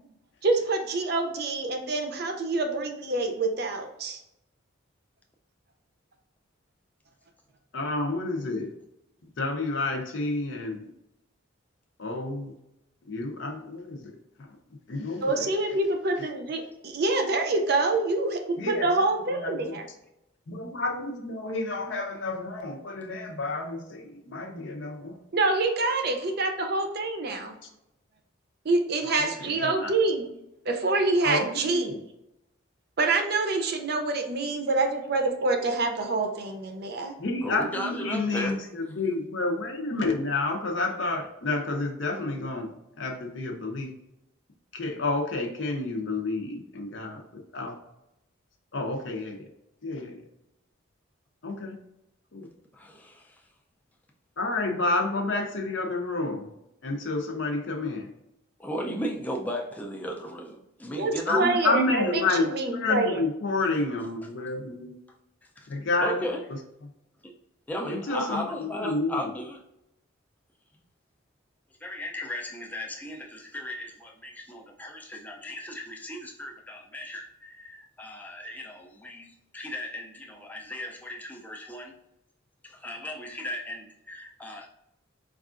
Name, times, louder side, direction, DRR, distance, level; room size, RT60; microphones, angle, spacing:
voice 1, 0.4-4.2 15.2-19.8 25.3-27.5 28.6-30.3 30.7-32.0 33.0-37.1 61.0-63.2, right 3 dB, 50° right, 4 dB, 0.5 m, -26 dB
voice 2, 7.7-8.7 9.4-10.8 12.0-12.5 13.1-14.0 14.9-15.5 16.2-16.3 18.6-19.0 19.3-19.7 20.5-25.2 29.0-29.9 31.2-32.0 37.2-42.7 43.0-43.9 44.7-47.2 47.5-47.8 48.7-49.4 49.8-50.2 51.4-51.8 52.3-52.5 54.4-56.5 56.8-58.1 61.3-64.9 65.7-66.3 67.9-69.3, left 2 dB, 60° left, 3 dB, 0.6 m, -30 dB
voice 3, 37.4-38.7 52.7-53.4 58.6-61.5 65.6-66.4 67.2-67.3 67.7-69.6 71.8-82.0 82.6-84.7, equal, 10° left, 0 dB, 0.3 m, -36 dB
4.6 x 2.4 x 2.4 m, 0.87 s
head